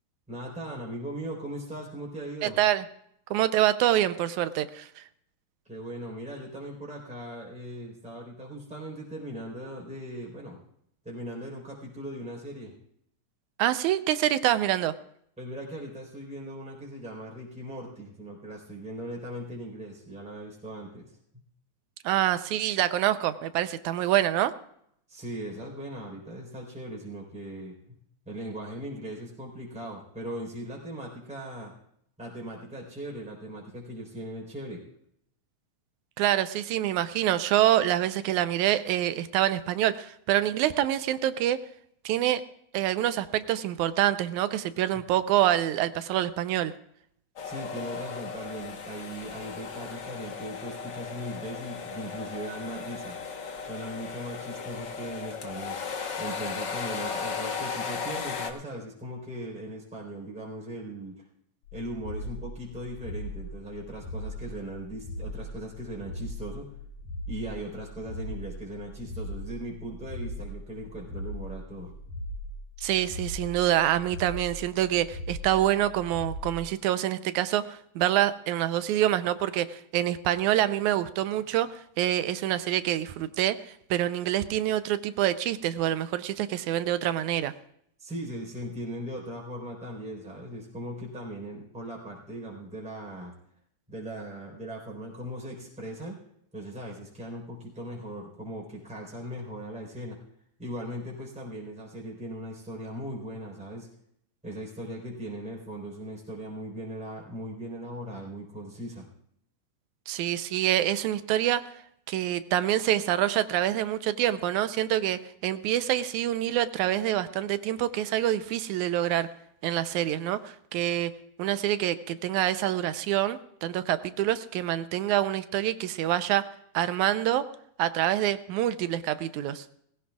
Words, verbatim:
Nathan, amigo mío, ¿cómo estás? ¿Cómo te ha ¿Qué ido? tal? ¿Cómo te va? Todo bien, por suerte. Qué bueno, mira, yo también por acá eh, estaba ahorita justamente terminando de, de, bueno, terminando de ver un capítulo de una serie. Ah, ¿sí? ¿Qué serie estabas mirando? Pues mira que ahorita estoy viendo una que se llama Ricky Morty, sino que la estoy viendo netamente en inglés, ya la había visto antes. Ah, sí, la conozco. Me parece, está muy buena, ¿no? Sí, esa es buena, ahorita está chévere, sino que el lenguaje en inglés es complicado, pero en sí la temática, la temática es chévere, la temática que ellos tienen es chévere. Claro, sí, sí, me imagino. Yo las veces que la miré eh, estaba en español, pero en inglés también siento que tiene eh, algunos aspectos importantes, ¿no? Que se pierde un poco al, al pasarlo al español. Sí, tienes razón también. Hay, hay detalles también que tú escuchas en inglés y inclusive dan más risa. Suenan mucho más chistosos que en español. Entonces también es, es algo que sí se pierde, ¿sabes? A veces como que en español, digamos, el, el humor es un poquito diferente. Entonces hay otras cosas que suenan, dis- otras cosas que suenan chistoso y hay otras cosas en inglés que suenan chistosos. Desde mi punto de vista, yo que le encuentro el humor a todo. Sí, sí, sin duda. A mí también siento que está bueno, como, como hiciste vos en este caso, verla en los dos idiomas, ¿no? Porque en español a mí me gustó mucho, eh, es una serie que disfruté, pero en inglés tiene otro tipo de chistes, o a lo mejor chistes que se ven de otra manera. Sí, se, se entienden de otra forma también, ¿sabes? Es como que también en- por la parte, digamos, de la, de la, de la forma en cómo se expresan, entonces a veces quedan un poquito mejor, como que calzan mejor a la escena. Igualmente, pues también esa serie tiene una historia muy buena, ¿sabes? Esa historia que tiene en el fondo es una historia muy bien, ela- muy bien elaborada, muy concisa. Sí, sí, e- es una historia que también se desarrolla a través de mucho tiempo, ¿no? Siento que empieza y sigue un hilo a través de bastante tiempo, que es algo difícil de lograr en las series, ¿no? Que una serie que, que tenga esa duración, tantos capítulos, que mantenga una historia y que se vaya armando a través de múltiples capítulos.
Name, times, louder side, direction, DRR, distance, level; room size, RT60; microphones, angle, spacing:
voice 1, 0.3-2.6 5.7-10.6 11.0-12.7 15.4-21.2 25.1-27.7 28.3-31.7 32.2-34.8 47.4-53.2 53.6-55.8 56.2-61.2 61.7-66.7 67.3-71.9 88.0-93.3 93.9-96.2 96.5-100.2 100.6-103.9 104.4-109.1, right 1 dB, ahead, -2 dB, 3.6 m, -39 dB
voice 2, 2.4-2.8 3.3-5.0 13.6-14.9 22.0-24.5 36.2-41.6 42.1-42.4 42.7-46.7 72.8-83.6 83.9-87.5 110.1-111.7 112.1-119.3 119.6-121.1 121.4-126.5 126.7-127.4 127.8-129.7, right 12 dB, 90° right, 13 dB, 2.1 m, -26 dB
hair dryer, 47.4-58.5, left 5 dB, 50° left, 1.4 m, -36 dB
sound 1, 61.7-76.6, left 1 dB, 85° left, 3.9 m, -39 dB
19.5 x 16.0 x 2.4 m, 0.70 s
omnidirectional pair, 3.4 m